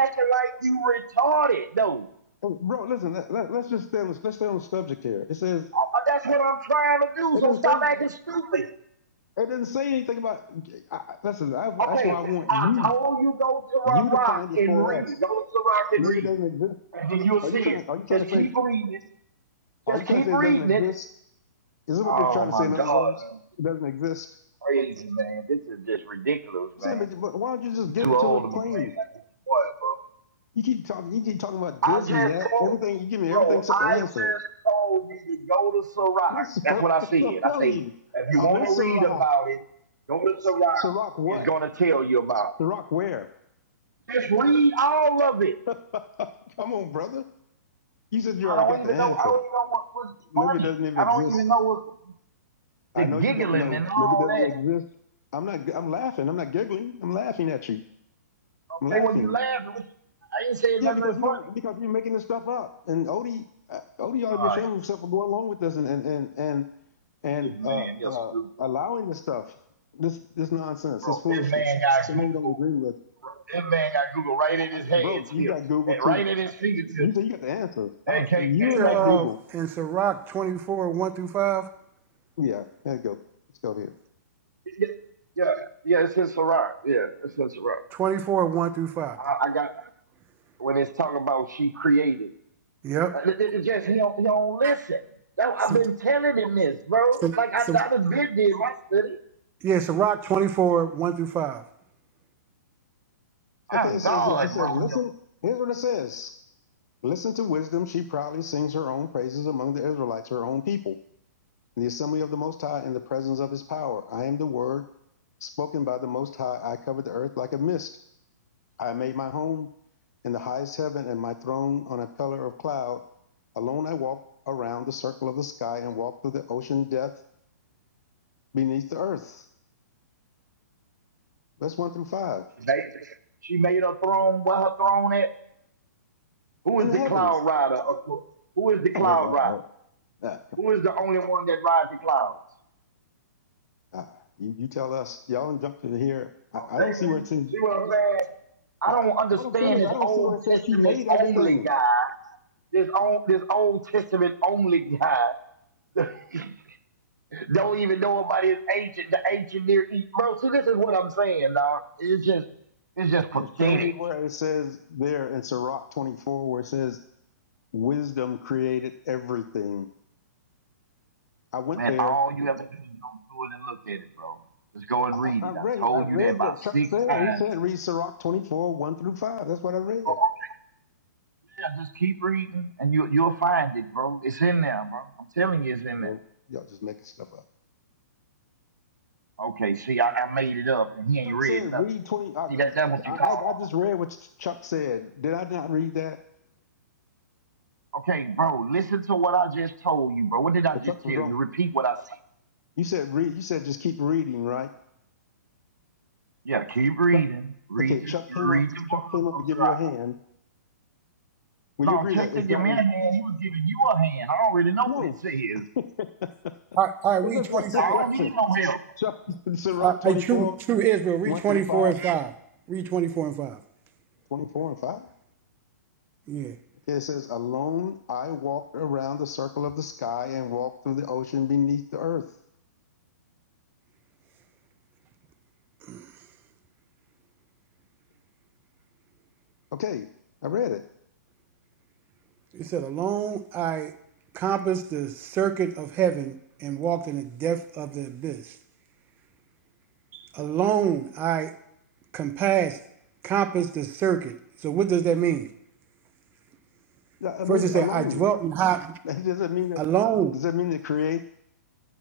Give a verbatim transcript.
acting like you retarded, though. Oh, bro, listen, let, let, let's just stay on, let's stay on the subject here. It says... Oh, that's what I'm trying to do, so stop acting stupid. It didn't say anything about... I, listen, I, okay, that's why I want I you... I told you go to Rock Rock and read. Go to Rock and read. And then you'll see it. Just keep reading it. Just keep reading it. Is it what you're trying to say? No, it doesn't exist. Crazy, man. This is just ridiculous, man. But why don't you just give it to him plain? What, bro? You keep talking. You keep talking about this and that. Everything. You give me everything except the answer. I told you to go to Ciroc. That's what I said. I said if you want to read about it, go to Ciroc. Ciroc what? It's going to tell you about it. Ciroc where? Just read all of it. Come on, brother. You said you already got the answer. I don't even know what was funny. Maybe it doesn't even exist. I don't even know what. The giggling and all that. Exist. I'm not. I'm laughing. I'm not giggling. I'm laughing at you. I'm okay, laughing. When you laughing, I ain't saying yeah, nothing because, because you're making this stuff up. And Odie, uh, Odie ought to be ashamed of himself for going along with this and and and and, and man, uh, uh, allowing this stuff, this this nonsense, bro, this foolishness. This man don't agree with. That man got Google right in his head. Bro, you got Google right in his fingertips. You, you got the answer. Hey, okay, you uh, in Ciroc twenty-four one through five. Yeah, let's go. Let's go here. Yeah, yeah, it's in Ciroc. Yeah, it's in Ciroc. twenty-four one through five. I, I got when it's talking about she created. Yep. It, it, it just he don't, he don't listen. That, I've been telling him this, bro. So, like I, so, I done been there my study. Yeah, Ciroc twenty-four one through five. Okay, it says, it says, listen, here's what it says. Listen to wisdom. She proudly sings her own praises among the Israelites, her own people. In the assembly of the Most High, in the presence of his power. I am the word spoken by the Most High. I covered the earth like a mist. I made my home in the highest heaven and my throne on a pillar of cloud. Alone I walk around the circle of the sky and walk through the ocean depth beneath the earth. That's one through five. She made her throne. Where her throne at? Who is the cloud rider? Who is the cloud rider? Uh, Who is the only one that rides the clouds? Uh, you, you tell us. Y'all jump in here. I, I don't see where it's in. See what I'm saying? I don't understand this Old Testament only guy. This old, this Old Testament only guy. Don't even know about his ancient, the ancient Near East. Bro, see, this is what I'm saying, dog. It's just, it's just pathetic. Where it says there in Ciroc twenty-four, where it says, wisdom created everything. I went Man, there. All you have to do is go through it and look at it, bro. Just go and read I, it. I, read, I told I you that about six times. He said read Ciroc twenty-four, one through five. That's what I read. Oh, okay. Yeah, just keep reading, and you, you'll find it, bro. It's in there, bro. I'm telling you it's in there. Y'all just making stuff up. Okay, see, I, I made it up, and he ain't read it. Read twenty. I, see, that, that what you I, I, I just read what Chuck said. Did I not read that? Okay, bro, listen to what I just told you, bro. What did I just tell you? Repeat what I said. You said read. You said just keep reading, right? Yeah, keep reading. Read. Okay, Chuck came read. Chuck came up to give you a hand. When no, you Chuck didn't give me a hand. He was giving you a hand. I already know what it says. all right, all right, read twenty-four. I don't need no help. Chuck, Ciroc, hey, true, true Israel. Read twenty-four and five. Read twenty-four and five. Twenty-four and five. Yeah. It says, alone I walked around the circle of the sky and walked through the ocean beneath the earth. Okay, I read it. It said, alone I compassed the circuit of heaven and walked in the depth of the abyss. Alone I compassed, compassed the circuit. So what does that mean? First it said, I dwelt in high. Does it mean that, alone? Does that mean to create?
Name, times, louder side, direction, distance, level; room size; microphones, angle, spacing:
voice 1, 0.0-2.1 5.7-8.7 11.8-16.3 16.9-17.8 18.1-19.0 19.9-20.9 22.0-23.4 24.6-27.0 28.0-29.0 29.5-30.0 31.8-32.8 33.3-37.8 38.1-39.6 40.1-40.9 41.3-42.6 44.1-45.6 48.4-50.7 51.0-51.8 53.0-54.6 58.7-59.9 60.3-61.4 64.3-64.7 67.4-68.5 71.0-72.6 73.2-75.5 75.9-77.1 78.1-79.3 84.7-85.0 85.4-87.8 89.2-89.9 90.6-92.3 93.1-95.0 95.4-99.2 103.7-105.0 132.6-133.1 133.4-135.3 136.6-138.2 138.6-139.5 140.6-142.4 146.6-147.2 147.5-148.3 148.8-152.2 152.7-155.4 156.0-156.5 157.3-162.4 163.0-163.9 171.8-174.4 174.7-177.4 180.1-180.3 181.6-186.1 189.4-191.8 192.5-193.6 197.9-202.2 206.5-209.8 211.8-215.7 217.7-218.8, right 4 dB, 90° right, 0.5 m, -24 dB
voice 2, 2.4-5.7 7.3-7.9 9.4-12.9 13.9-15.0 16.0-16.8 17.4-18.5 19.9-21.1 21.9-23.1 23.6-24.3 26.8-29.0 30.6-34.3 36.3-36.8 37.2-37.9 38.4-39.2 40.8-41.5 42.6-43.3 45.7-46.3 46.6-47.2 48.1-49.3 50.3-51.4 52.9-54.8 55.3-57.8 58.8-59.4 60.8-66.7 67.2-69.6 69.9-71.6 72.1-72.9 74.7-76.2 77.0-79.4 82.4-83.2 83.6-83.9 103.7-105.1 105.4-106.3 107.0-111.0 111.8-114.9 115.4-117.9 118.8-119.7 120.2-123.0 123.6-124.2 124.5-127.2 128.5-129.5 131.6-132.5 136.8-137.3 138.9-139.6 140.2-140.4 143.9-147.5 148.9-149.0 149.3-151.7 163.3-167.0 167.7-169.9 171.5-172.2 175.1-180.2 186.0-186.2 186.5-187.4 191.2-192.7 193.0-196.2 201.0-201.3 202.8-204.7 207.1-207.2 207.9-208.6 208.9-210.1 211.8-212.8 214.8-215.1 215.8-216.5 217.2-218.3 219.0-220.5 221.3-221.9 224.3-225.1 226.9-232.3 239.7-240.1 240.4-240.9 257.2-258.3 259.0-259.8 260.3-261.2, left 8 dB, 65° left, 0.4 m, -28 dB
voice 3, 78.8-79.3 79.5-81.7 88.0-89.2 92.8-93.2 94.6-94.7 95.7-95.8 97.2-97.3 97.7-97.8 99.6-101.6 216.8-217.9 219.8-222.3 222.7-223.6 226.3-226.6 235.9-236.1 242.5-243.9 244.3-248.5 250.1-251.5 252.1-252.8 253.2-255.5 257.5-258.9 259.8-260.3, right 9 dB, 20° right, 0.5 m, -25 dB
7.3 x 6.0 x 6.0 m
figure-of-eight pair, 120°, 9 cm